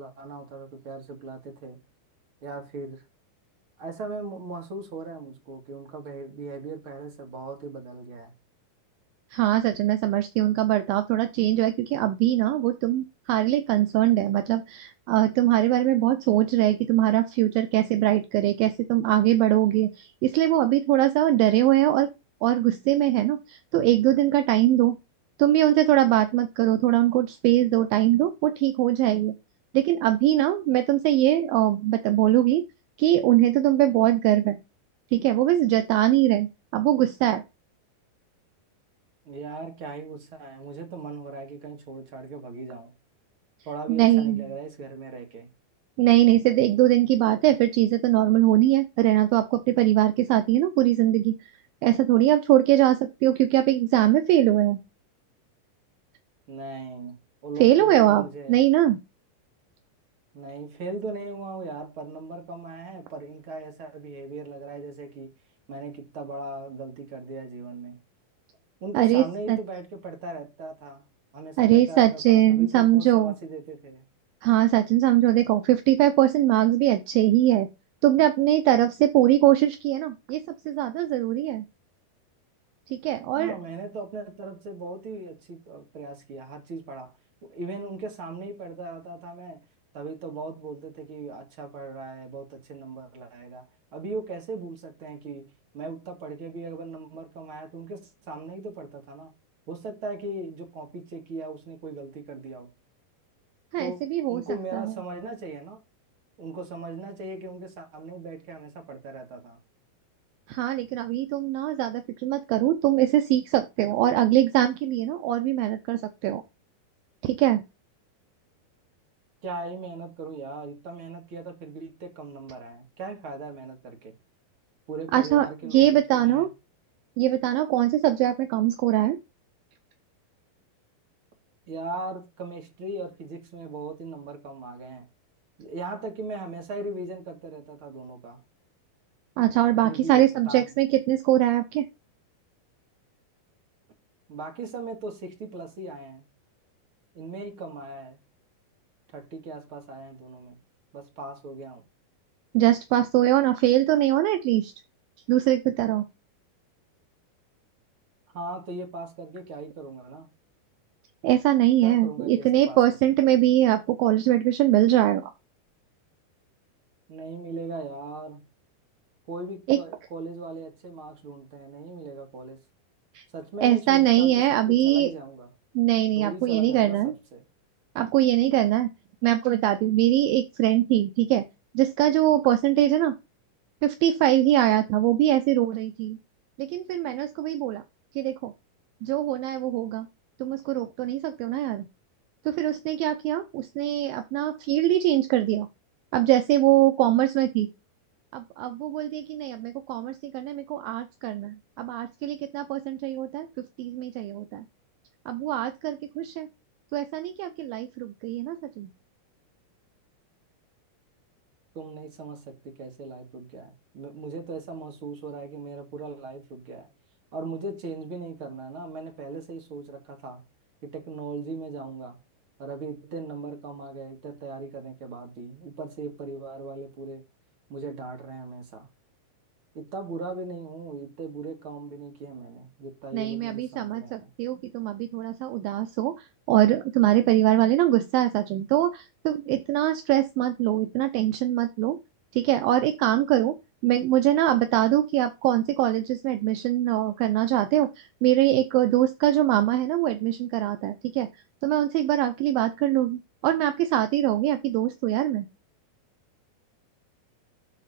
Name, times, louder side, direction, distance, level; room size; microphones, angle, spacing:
voice 1, 0.0-1.8 2.4-3.0 3.8-8.3 39.3-42.9 43.7-45.5 56.5-58.6 60.3-65.3 65.7-68.0 68.8-71.0 71.3-74.0 83.3-87.1 87.4-89.6 89.9-93.7 93.9-95.4 95.7-99.3 99.7-102.7 103.8-104.0 104.3-105.8 106.4-109.6 119.4-124.1 124.9-126.5 131.7-135.1 135.6-138.4 139.8-140.7 144.3-146.3 147.1-148.2 149.1-150.6 150.9-151.8 158.3-160.3 161.8-163.1 167.1-168.5 169.3-172.6 173.3-175.5 176.1-177.4 211.7-216.9 217.3-220.4 220.8-222.2 222.6-227.2 227.7-228.9 229.7-234.3, right 3 dB, 40° right, 2.5 m, -38 dB
voice 2, 9.3-22.1 22.4-25.0 25.4-29.3 29.7-32.6 33.0-34.6 35.1-37.4 43.9-44.4 46.0-51.5 51.8-54.8 57.6-59.0 68.9-69.6 71.6-73.4 74.4-77.7 78.0-81.7 82.9-83.6 103.7-104.4 104.7-104.9 110.5-116.4 117.2-117.6 125.1-126.5 127.2-129.2 139.4-141.9 152.5-154.7 155.3-156.0 161.2-165.3 169.7-169.8 173.1-173.2 173.6-175.1 175.8-177.1 178.0-178.9 179.2-181.5 181.7-183.1 183.8-186.2 186.6-187.8 188.1-188.5 189.0-190.1 190.4-191.9 192.5-195.7 196.1-197.7 198.3-203.5 203.8-204.6 205.3-206.5 206.9-208.9 233.1-236.2 236.5-242.0 242.3-243.6 243.8-251.3 251.6-255.5, right 14 dB, 80° right, 2.3 m, -22 dB
12.0 x 4.1 x 4.1 m
omnidirectional pair, 4.4 m